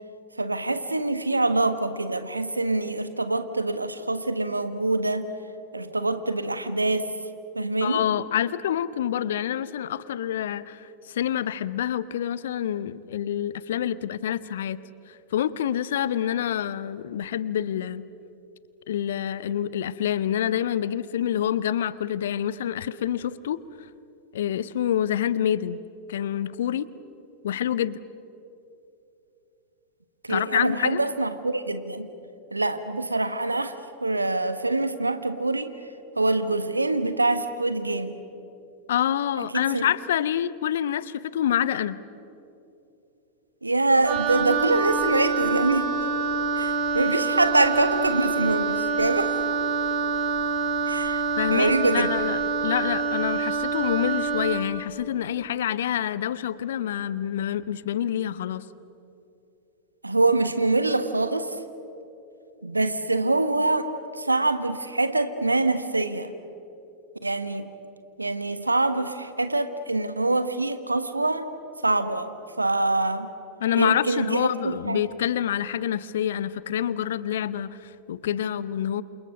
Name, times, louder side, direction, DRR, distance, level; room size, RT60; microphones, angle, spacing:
voice 1, 0.4-5.3 5.7-7.1 7.5-8.0 30.2-32.1 32.5-35.7 36.2-38.1 39.4-39.9 43.6-45.9 46.5-49.3 50.9-51.2 51.5-52.2 60.0-61.6 62.6-63.9 64.1-66.3 67.2-67.7 68.2-71.5 71.8-73.3 73.8-75.0, right 2 dB, 80° right, 11 dB, 1.4 m, -25 dB
voice 2, 7.8-18.0 18.9-23.6 24.3-25.8 26.1-26.9 27.4-28.0 30.3-31.0 38.9-42.0 51.4-58.7 73.6-79.0, left 10 dB, 60° left, 18 dB, 0.8 m, -27 dB
Wind instrument woodwind instrument, 44.0-54.7, right 4 dB, 45° right, 3.5 m, -26 dB
28.5 x 27.5 x 6.5 m, 2.9 s
figure-of-eight pair, 90°, 0 cm